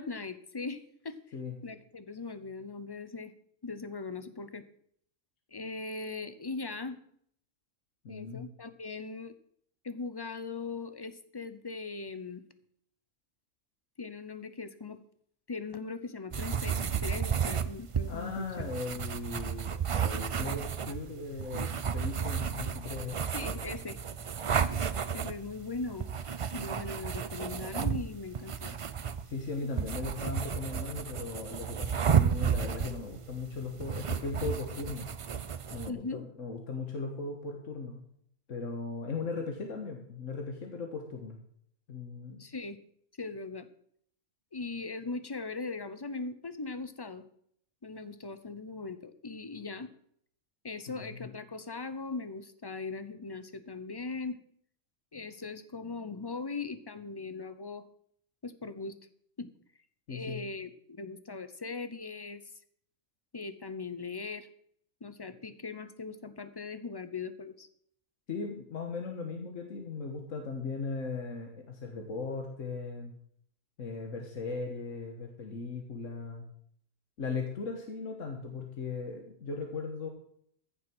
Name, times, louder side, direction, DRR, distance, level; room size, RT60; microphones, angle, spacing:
voice 1, 0.0-1.2 1.6-3.3 3.6-4.6 5.5-7.0 8.1-9.3 9.8-12.4 14.0-15.0 15.5-18.7 23.3-24.0 25.1-26.1 26.5-28.8 35.9-36.2 42.3-42.8 43.2-43.7 44.5-47.2 47.8-49.9 50.6-54.4 55.1-57.9 58.4-59.0 59.4-59.5 60.1-62.4 63.3-64.5 65.0-67.7, left 4 dB, 25° left, 12 dB, 0.7 m, -39 dB
voice 2, 8.0-8.5 18.1-23.3 29.3-35.1 35.7-38.0 38.5-41.4 41.9-42.5 50.9-51.3 60.1-60.4 68.3-73.1 73.8-76.5 77.2-80.1, left 4 dB, 80° left, 3 dB, 1.8 m, -38 dB
sound 1, 16.3-35.9, right 7 dB, 60° right, 0.3 m, -33 dB
14.5 x 6.8 x 6.1 m, 0.66 s
omnidirectional pair, 1.3 m